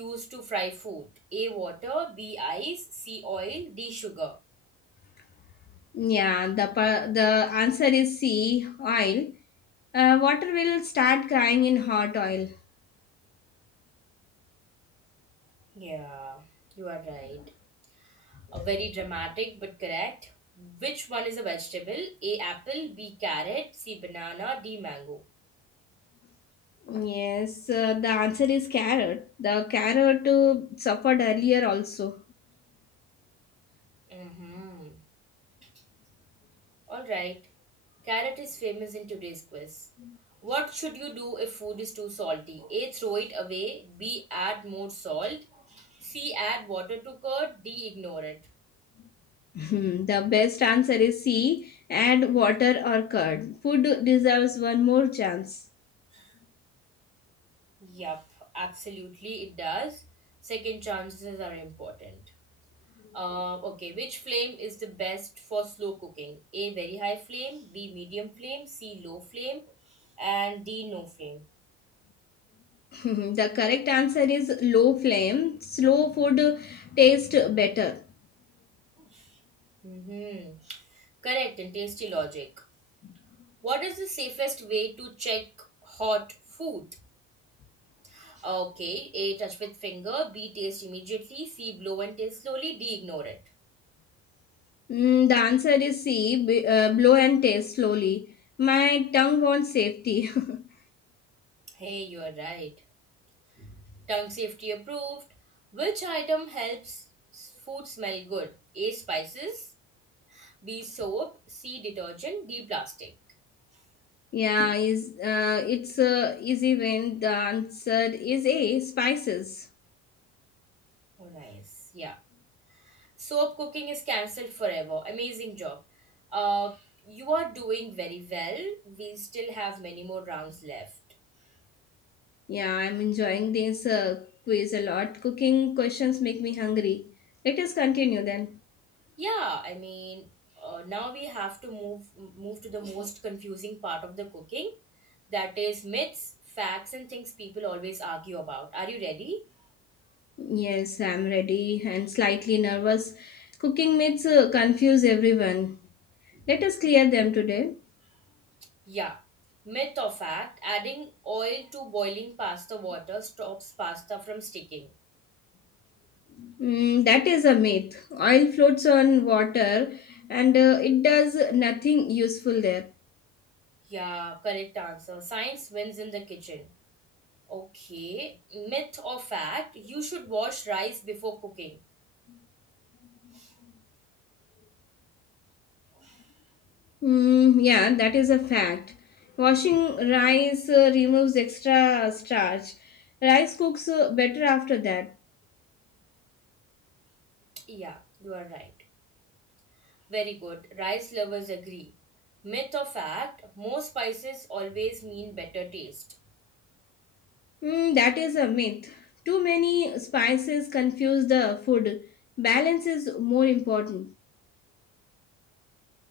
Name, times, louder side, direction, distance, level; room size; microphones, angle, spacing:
voice 1, 0.0-4.4 15.7-16.5 16.8-17.4 18.0-18.2 18.5-25.2 34.1-35.0 36.9-37.4 38.0-39.8 40.4-48.4 56.1-56.3 57.8-58.2 58.5-60.0 60.4-62.2 63.1-69.6 70.2-71.4 79.1-79.3 79.8-82.6 83.6-85.5 85.8-86.9 88.0-93.4 101.7-102.7 103.6-103.8 104.1-105.2 105.7-107.1 107.3-109.7 110.3-113.1 121.2-121.6 121.9-122.2 122.8-125.8 126.3-130.9 139.2-140.2 140.6-144.7 145.3-146.3 146.5-149.4 156.3-156.5 158.9-159.2 159.6-164.9 173.9-176.7 177.5-181.8 183.3-183.5 186.0-186.2 197.6-198.7 200.1-201.9 202.4-206.0, right 3 dB, 20° right, 2.8 m, -34 dB
voice 2, 5.9-9.3 9.9-12.6 18.5-18.7 26.9-32.2 49.6-55.6 72.9-78.0 94.9-98.3 98.6-100.6 114.3-119.6 132.5-137.0 137.4-138.5 150.4-155.8 156.5-157.7 166.4-172.9 187.0-188.9 189.4-195.1 207.6-212.1 212.4-214.1, left 8 dB, 35° left, 0.4 m, -23 dB
6.1 x 2.4 x 3.5 m
supercardioid pair, 95°, 30 cm